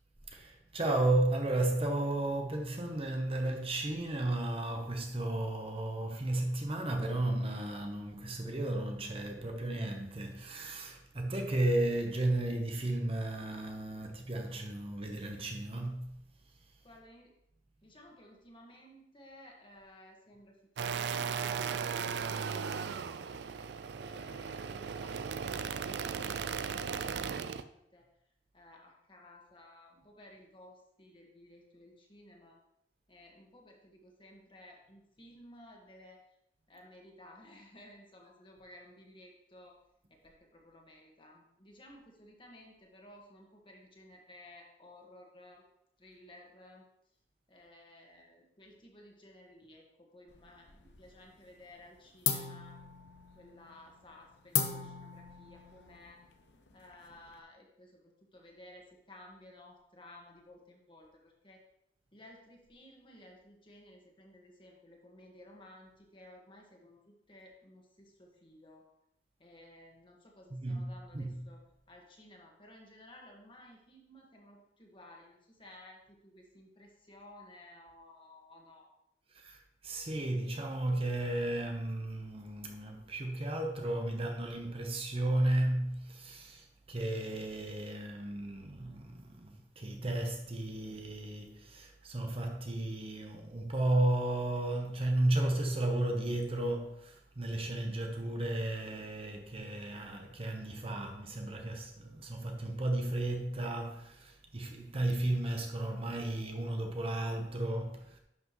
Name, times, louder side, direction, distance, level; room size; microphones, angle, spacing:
voice 1, 0.3-16.1 70.5-70.9 71.1-71.4 79.3-108.2, right 1 dB, 35° right, 0.8 m, -34 dB
voice 2, 16.8-17.3 17.8-28.1 28.5-32.6 33.1-36.2 36.7-39.8 40.1-45.6 46.0-46.8 47.5-52.8 53.3-56.2 56.7-61.6 62.1-68.9 69.4-71.6 71.9-78.9, left 1 dB, 30° left, 1.5 m, -56 dB
Leaf Blower Echo gas starting, 20.8-27.6, right 6 dB, 70° right, 0.4 m, -36 dB
Westfalen Kolleg Aschenbecher, 50.3-51.2 51.5-51.9 52.2-57.4, left 8 dB, 90° left, 0.8 m, -38 dB
11.0 x 6.0 x 3.0 m
head